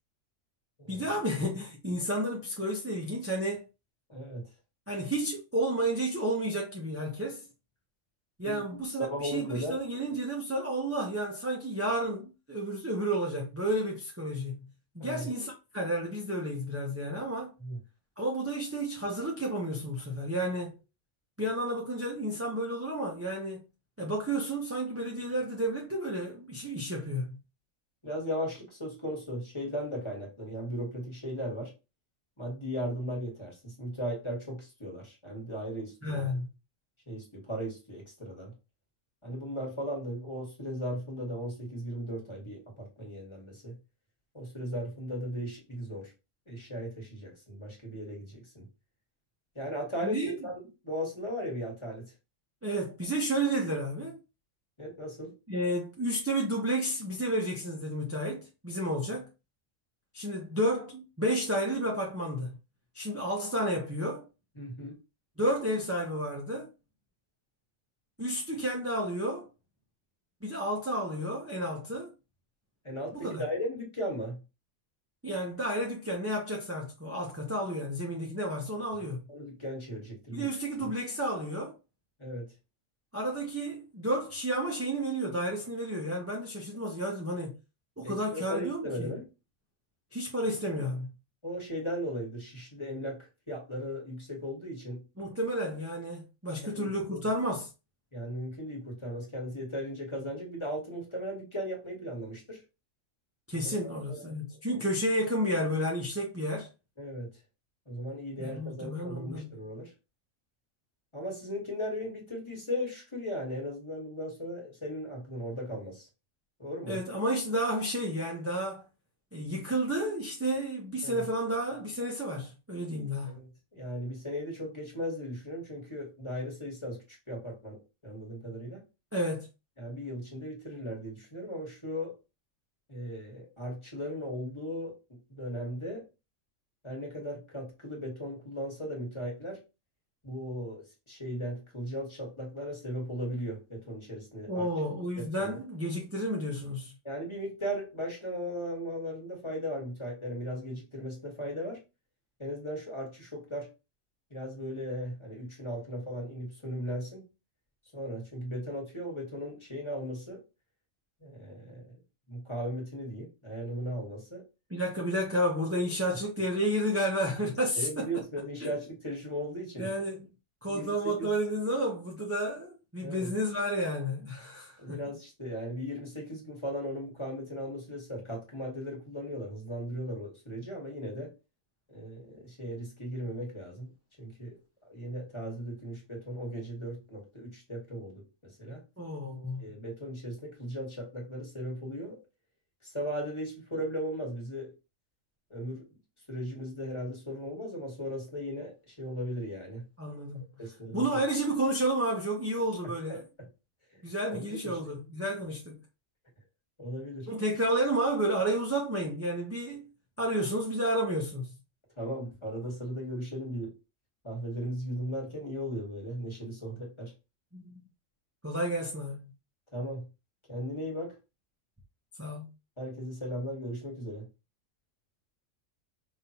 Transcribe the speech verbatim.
Bir de abi insanların psikolojisi de ilginç. Hani Evet. hani hiç olmayınca hiç olmayacak gibi herkes. Bir Yani bu sefer sabah bir şey olunca başlarına da gelince de bu sefer Allah, yani sanki yarın öbür öbürü olacak. Böyle bir psikoloji. Gerçi evet. insan herhalde biz de öyleyiz biraz yani, ama Evet. ama bu da işte hiç hazırlık yapamıyorsun bu sefer. Yani bir yandan da bakınca insan böyle olur, ama yani e, bakıyorsun sanki belediyeler de devlet de böyle iş, iş yapıyor. Biraz yavaşlık söz konusu. Şeyden de kaynaklanıyor. Yani bürokratik şeyler var. Maddi yardımlar yetersiz. Müteahhitler çok istiyorlar. Hem daire He. istiyor hem şey istiyor, para istiyor ekstradan. Hani bunlar falan da o süre zarfında da on sekiz yirmi dört ay bir apartman yenilenmesi. O süre zarfında da değişiklik zor. Eşyayı taşıyacaksın, başka bir yere gideceksin. Yani atalet Bir, insan doğasında var ya bir atalet. evet, bize şöyle dediler abi. Evet nasıl? E, üstte bir dubleks bize vereceksiniz dedi müteahhit. Bizim olacak. Şimdi dört beş daireli bir apartmandı. Şimdi altı tane yapıyor. Hı hı. Dört ev sahibi vardı. Üstü kendi alıyor. Bir de altı alıyor. En altı. En Bu alttaki kadar. daire mi dükkan mı? Yani daire dükkan ne yapacaksa artık o. Alt katı alıyor yani. Zemindeki ne varsa onu alıyor. Onu dükkan çevirecektir Bir de büyük üstteki ihtimalle. dubleksi alıyor. Evet. Aradaki dört kişiye ama şeyini veriyor. Dairesini veriyor. Yani ben de şaşırdım. Ya dedim, hani o kadar Ekstra kâr para ediyor mu istemedi ki? mi? Hiç para istemiyor abi. O şeyden dolayıdır. Şişli'de emlak fiyatları yüksek olduğu için Muhtemelen yani başka yani türlü kurtarmaz. yani mümkün değil kurtarması. Kendisi yeterince kazanacak. Bir de altı muhtemelen dükkan yapmayı planlamıştır. O Kesin zaman orası, da evet. Çünkü köşeye yakın bir yer, böyle hani işlek bir yer. evet. O zaman iyi Yani değer kazanmış muhtemelen ondan. olmamıştır oralar. Ama sizinkinden ürün bitirdiyse şükür yani. En azından bundan sonra senin aklın orada kalmaz. Doğru mu? Evet, ama işte daha bir şey yani, daha e, yıkıldı işte, bir sene Evet. falan, daha bir senesi var. Öyle diyeyim daha. Evet. Yani bir seneyi de çok geçmez diye düşünüyorum. Çünkü daire sayısı az küçük bir apartman anladığım kadarıyla. Evet. Yani bir yıl içinde bitirirler diye düşünüyorum ama şu e, artçıların olduğu dönemde her ne kadar katkılı beton kullansa da müteahhitler bu şeyden kılcal çatlaklara sebep olabiliyor beton içerisinde artçı O, o depremi. yüzden geciktirir mi diyorsunuz? Yani bir miktar başlamalarında fayda var müteahhitlerin. Biraz geciktirmesinde fayda var. En azından şu artçı şoklar biraz böyle hani üçün altına falan inip sönümlensin. Sonra çünkü beton atıyor o betonun şeyini alması eee, mukavemetini diyeyim dayanımını alması. Bir dakika bir dakika, burada inşaatçılık devreye girdi galiba biraz. Evet biliyorsun biraz inşaatçılık tecrübem olduğu için Yani kodlama modlama yirmi sekiz dediniz ama burada da bir evet, beziniz var yani. biraz işte yani bir yirmi sekiz gün falan onun mukavemetini alma süresi var. Katkı maddeleri kullanıyorlar, hızlandırıyorlar o süreci ama yine de e, şeye riske girmemek lazım. Çünkü yine taze dökülmüş beton o gece dört nokta üç deprem oldu mesela. Oo. E, beton içerisinde kılcal çatlakları sebep oluyor. Kısa vadede hiçbir problem olmaz. Bizi ömür sürecimizde herhalde sorun olmaz ama sonrasında yine şey olabilir yani. Anladım. Bunu Besleniriz. ayrıca bir konuşalım abi. Çok iyi oldu böyle. Güzel bir giriş Olabilir. oldu. Güzel konuştuk. Bunu Olabilir. tekrarlayalım abi, böyle arayı uzatmayın. Yani bir arıyorsunuz, bir de aramıyorsunuz. Tamam. Arada sırada görüşelim bir kahvelerimizi yudumlarken iyi oluyor böyle. Neşeli sohbetler. Kolay gelsin abi. Tamam. Kendine iyi bak. Sağ ol. Herkese selamlar. Görüşmek üzere.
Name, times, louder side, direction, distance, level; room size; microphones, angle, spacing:
voice 1, 0.9-3.6 4.9-7.4 8.4-14.7 14.9-17.5 18.2-20.8 21.4-23.6 24.0-27.4 36.0-36.5 50.0-50.3 52.6-54.2 55.5-59.3 60.1-62.5 62.9-64.2 65.4-66.7 68.2-69.5 70.4-72.1 73.1-73.4 75.2-79.2 80.3-81.8 83.1-87.5 88.0-89.1 90.1-91.1 95.2-97.7 103.5-106.7 108.4-109.5 116.9-118.8 119.3-123.4 129.1-129.5 144.5-146.9 164.7-168.2 168.6-168.7 169.8-170.3 170.6-175.0 189.0-189.7 200.0-200.4 200.9-203.2 204.0-205.8 207.3-209.9 210.2-211.4 217.5-217.9 218.4-219.3 222.2-222.5, right 1 dB, 15° right, 0.8 m, -31 dB
voice 2, 4.1-4.5 8.4-9.8 15.0-15.3 17.6-17.8 28.0-31.7 32.4-36.3 37.1-38.5 39.2-43.8 44.3-46.1 46.5-48.7 49.5-52.1 54.8-55.4 64.5-65.0 72.8-74.4 79.3-80.5 82.2-82.5 88.0-89.3 91.4-95.0 96.6-97.3 98.1-102.6 103.6-104.4 104.7-104.9 107.0-107.4 107.9-109.9 111.1-116.1 116.6-117.0 121.0-121.2 123.2-128.8 129.8-132.1 132.9-136.1 136.8-139.6 140.2-144.7 145.1-145.6 147.0-151.8 152.4-153.7 154.3-157.3 157.9-160.4 161.2-162.0 162.3-164.4 167.7-169.9 170.7-171.3 173.0-173.3 174.8-181.3 181.9-183.9 184.2-184.6 184.8-188.8 189.6-192.2 192.8-194.7 195.5-195.9 196.3-199.8 200.6-201.1 202.8-203.5 203.9-204.0 204.3-204.8 206.8-207.3 212.0-213.7 214.2-217.1 219.7-220.1 220.5-221.2 222.8-224.3, equal, 20° left, 1.6 m, -37 dB
5.4 x 3.0 x 2.8 m
omnidirectional pair, 1.3 m